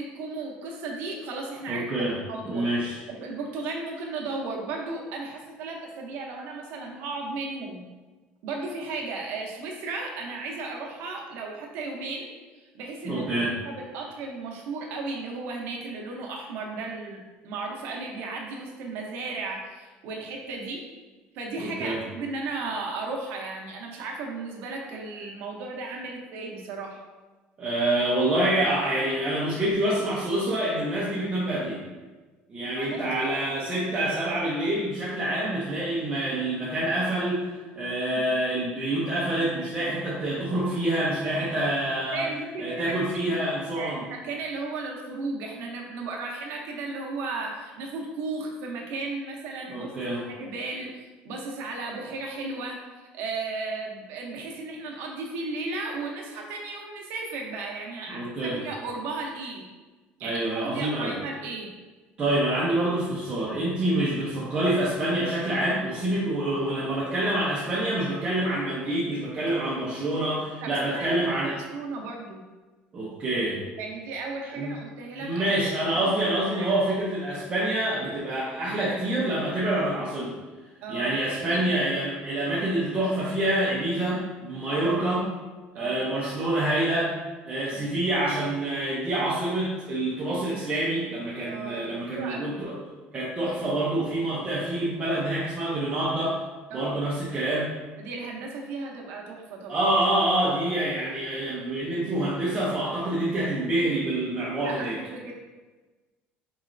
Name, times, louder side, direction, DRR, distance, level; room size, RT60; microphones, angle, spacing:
voice 1, 0.0-1.9 2.3-2.6 3.1-7.8 8.4-12.3 12.7-13.2 13.6-20.8 21.3-27.0 32.6-33.0 38.1-38.3 42.1-43.0 43.3-43.5 43.7-52.8 53.1-59.6 60.2-61.7 70.6-72.4 73.8-75.6 75.9-76.1 76.5-76.7 80.8-81.8 84.7-85.0 85.7-86.1 87.7-88.0 91.5-92.7 96.7-97.1 98.0-99.9 104.6-105.3, right 3 dB, 60° right, 0 dB, 0.7 m, -35 dB
voice 2, 1.7-2.2 2.5-3.0 13.0-13.5 21.6-22.0 27.6-31.8 32.5-42.2 42.6-44.0 49.7-50.2 58.1-58.6 60.2-61.1 62.2-71.6 72.9-73.6 74.5-74.7 75.2-80.3 80.9-85.2 85.7-87.2 87.4-92.8 93.1-96.4 96.7-97.7 99.7-105.0, right 1 dB, 20° right, -7 dB, 0.6 m, -27 dB
4.7 x 3.0 x 2.5 m, 1.2 s
cardioid pair, 170°, 4 cm